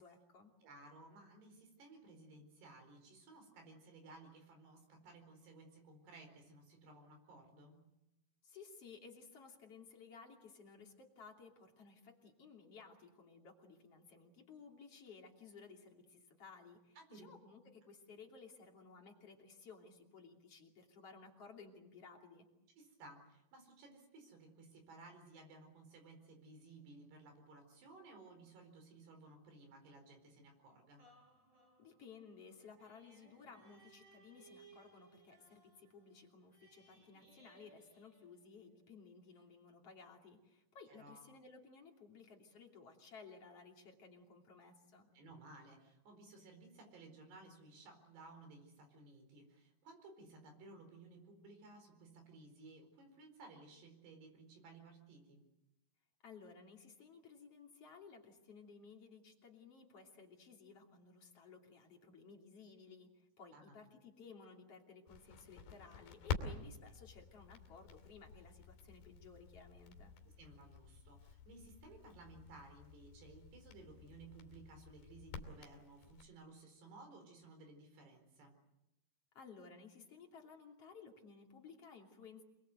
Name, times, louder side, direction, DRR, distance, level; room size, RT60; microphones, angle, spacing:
voice 1, 0.0-0.5 8.4-22.5 31.8-45.1 56.2-70.1 79.3-82.4, left 5 dB, 40° left, 1 dB, 3.5 m, -57 dB
voice 2, 0.6-7.8 17.0-17.3 22.8-31.0 40.9-41.2 45.1-55.4 63.5-63.8 70.2-78.5, right 3 dB, 70° right, 5 dB, 6.6 m, -58 dB
sound 1, 31.0-38.8 39.3-39.4, right 3 dB, 40° right, 6.3 m, -66 dB
Crackle, 65.1-76.3, left 6 dB, 65° left, 4.6 m, -49 dB
27.5 x 22.0 x 8.0 m, 0.92 s
omnidirectional pair, 4.9 m